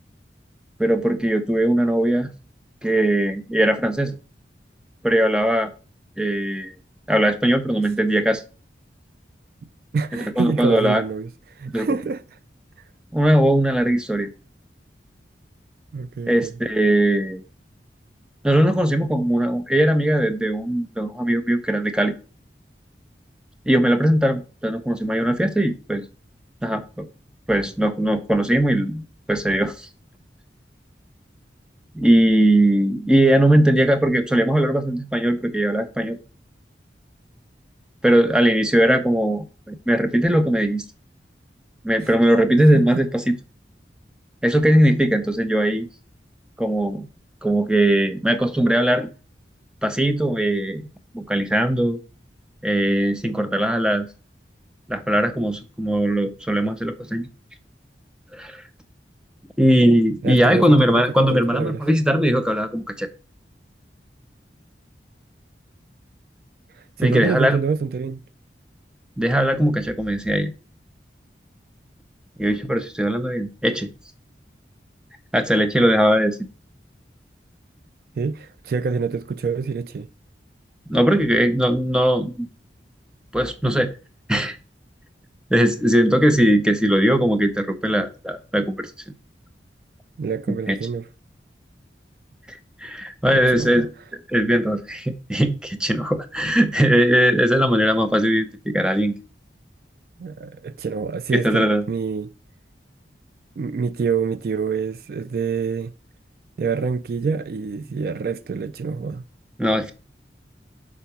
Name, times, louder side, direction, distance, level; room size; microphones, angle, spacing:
voice 1, 0.8-2.3 2.8-4.1 5.0-5.7 6.2-6.7 7.1-8.4 10.4-11.0 11.7-11.9 13.1-14.3 16.3-17.4 18.4-22.1 23.7-26.0 26.6-27.1 27.5-29.9 31.9-36.2 38.0-40.8 41.8-43.3 44.4-45.9 46.6-47.1 47.4-49.1 49.8-50.9 51.1-52.0 52.6-54.1 54.9-57.3 58.3-58.6 59.6-63.1 67.0-67.6 69.2-70.5 72.4-73.9 75.3-76.4 80.9-82.5 83.3-84.0 84.3-84.6 85.5-88.9 90.7-90.8 92.5-93.9 94.3-99.1 101.3-101.8 109.6-109.9, right 1 dB, 5° right, 0.6 m, -19 dB
voice 2, 9.9-11.3 11.6-12.2 15.9-16.5 42.6-43.0 60.2-61.8 66.8-68.2 78.2-80.1 90.2-91.0 93.3-93.9 100.2-102.3 103.6-105.9 106.6-109.2, right 5 dB, 55° right, 0.3 m, -26 dB
5.6 x 3.7 x 5.9 m
head